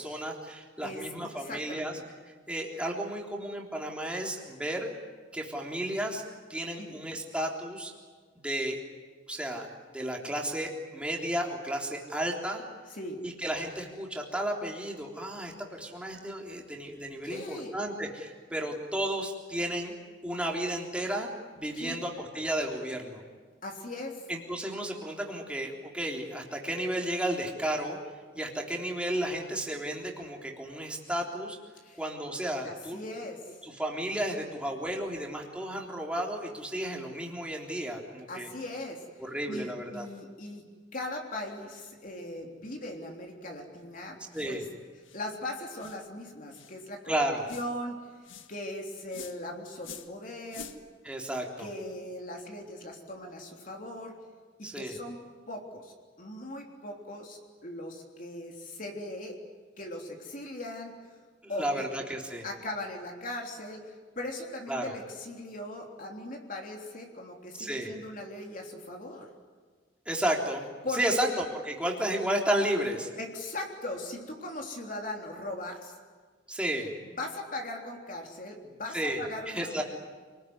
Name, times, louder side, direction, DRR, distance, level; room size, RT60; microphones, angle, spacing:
voice 1, 0.0-2.0 2.5-4.9 5.3-6.2 6.5-7.9 8.4-8.8 9.3-9.7 9.9-12.6 13.2-20.0 20.2-21.3 21.6-23.2 24.3-28.0 28.3-31.6 32.0-33.0 33.6-38.5 39.2-40.1 44.3-44.6 47.1-47.5 51.0-51.7 54.6-54.9 61.4-62.5 64.7-64.9 67.6-67.9 70.1-70.6 70.9-73.1 76.5-76.9 78.9-79.8, right 1 dB, 5° right, 0 dB, 3.6 m, -33 dB
voice 2, 1.3-1.9 6.8-6.9 12.9-13.2 17.2-17.8 21.7-22.0 23.6-24.3 31.8-32.0 32.6-33.6 38.3-40.6 40.9-44.2 44.4-44.6 45.1-47.1 47.5-48.0 48.5-50.8 51.6-54.1 54.7-55.2 55.5-59.3 59.8-60.9 61.5-61.9 62.4-69.3 70.8-71.2 73.2-76.0 77.0-79.8, left 1 dB, 45° left, 1 dB, 3.5 m, -39 dB
sound 1, 44.3-44.5 45.0-45.2 45.8-46.0 46.5-46.8 47.5-47.7 48.2-48.5 49.1-49.4 49.8-50.1 50.5-50.8, left 7 dB, 85° left, 1.7 m, -46 dB
28.0 x 20.5 x 9.6 m, 1.5 s
head